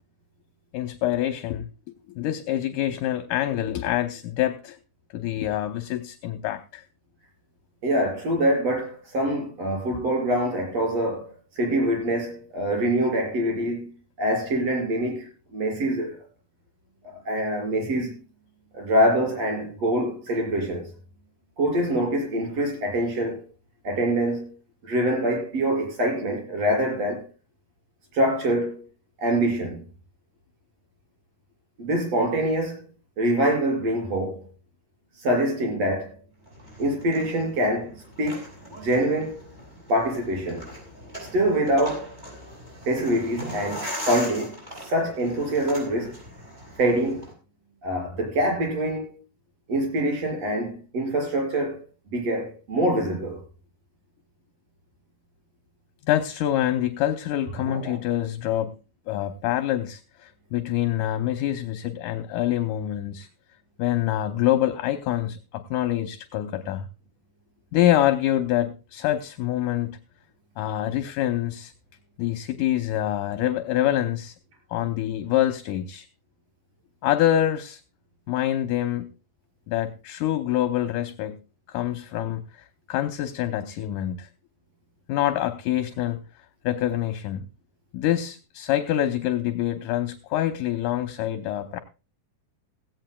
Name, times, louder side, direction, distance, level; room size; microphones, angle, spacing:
voice 1, 0.7-1.7 2.2-4.8 5.1-6.8 56.1-58.7 59.1-63.3 63.8-66.9 67.7-70.0 70.6-71.7 72.2-74.3 74.7-76.1 77.0-77.8 78.3-79.1 79.7-81.4 81.7-82.4 82.9-84.3 85.1-86.2 86.6-87.4 87.9-91.8, left 12 dB, 75° left, 2.3 m, -26 dB
voice 2, 7.8-13.9 14.2-16.2 17.0-18.2 18.7-20.9 21.6-23.4 23.8-24.5 24.8-27.3 28.1-28.8 29.2-29.8 31.8-32.8 33.2-34.5 35.2-36.2 36.8-39.5 39.9-40.6 41.3-42.1 42.9-44.6 44.8-46.2 46.8-47.3 47.8-49.2 49.7-51.8 52.1-53.4 57.6-57.9, right 1 dB, 50° right, 7.0 m, -25 dB
sound 1, 36.5-47.3, equal, 10° right, 6.4 m, -40 dB
17.0 x 16.0 x 2.3 m
omnidirectional pair, 3.8 m